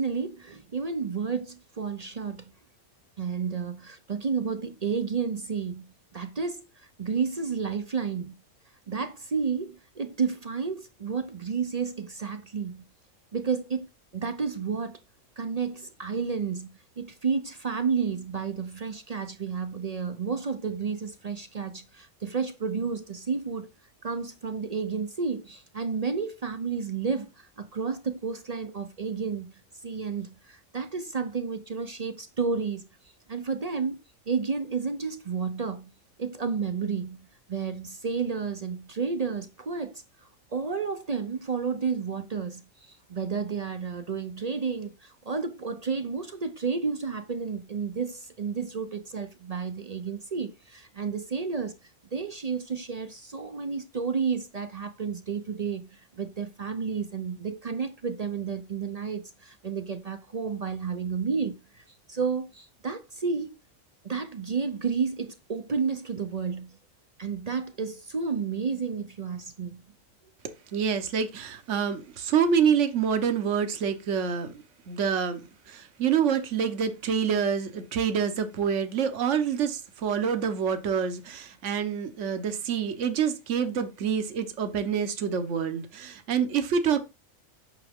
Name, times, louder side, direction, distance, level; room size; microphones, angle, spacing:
voice 1, 0.0-2.5 3.2-5.8 6.1-8.3 8.9-12.8 13.3-15.0 15.4-16.7 17.0-23.7 24.0-29.5 29.8-32.8 33.3-34.0 34.3-35.9 36.2-37.2 37.5-40.0 40.5-51.7 52.1-63.5 64.0-66.8 67.2-69.8, right 5 dB, 40° right, 0.6 m, -31 dB
voice 2, 70.7-87.0, right 7 dB, 65° right, 1.3 m, -27 dB
8.9 x 6.0 x 3.6 m
omnidirectional pair, 1.4 m